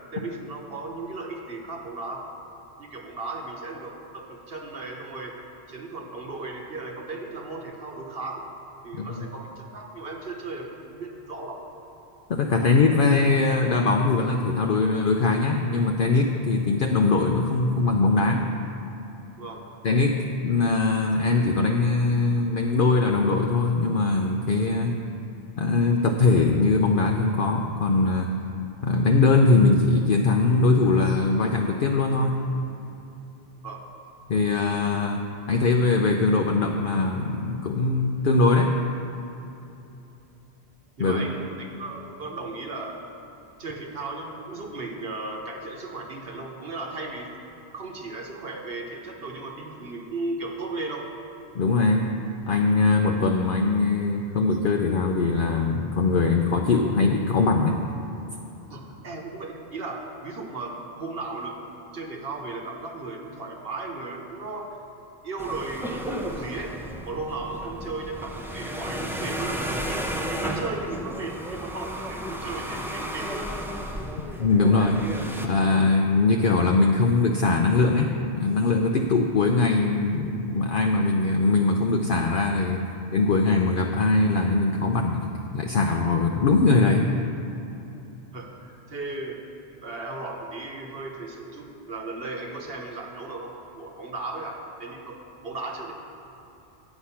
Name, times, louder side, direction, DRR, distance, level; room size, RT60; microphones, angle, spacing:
voice 1, 0.1-2.3 2.8-5.4 5.7-8.4 8.8-11.6 19.4-19.6 33.6-33.8 41.0-43.0 43.6-47.3 47.7-51.1 58.7-61.6 61.9-64.8 65.2-66.8 67.0-70.1 70.4-73.5 88.3-89.4 89.8-96.0, right 3 dB, 65° right, 1 dB, 1.3 m, -36 dB
voice 2, 12.3-18.5 19.8-25.0 25.5-28.3 28.8-32.4 34.3-38.7 41.0-41.3 51.5-52.1 52.4-57.8 74.4-75.0 75.4-82.8 83.1-85.3 85.5-87.1, left 3 dB, 55° left, 2 dB, 0.8 m, -21 dB
waves people talking portuguese, 65.4-75.5, equal, 5° right, 0.6 m, -33 dB
9.7 x 8.1 x 5.7 m, 2.9 s
omnidirectional pair, 1.1 m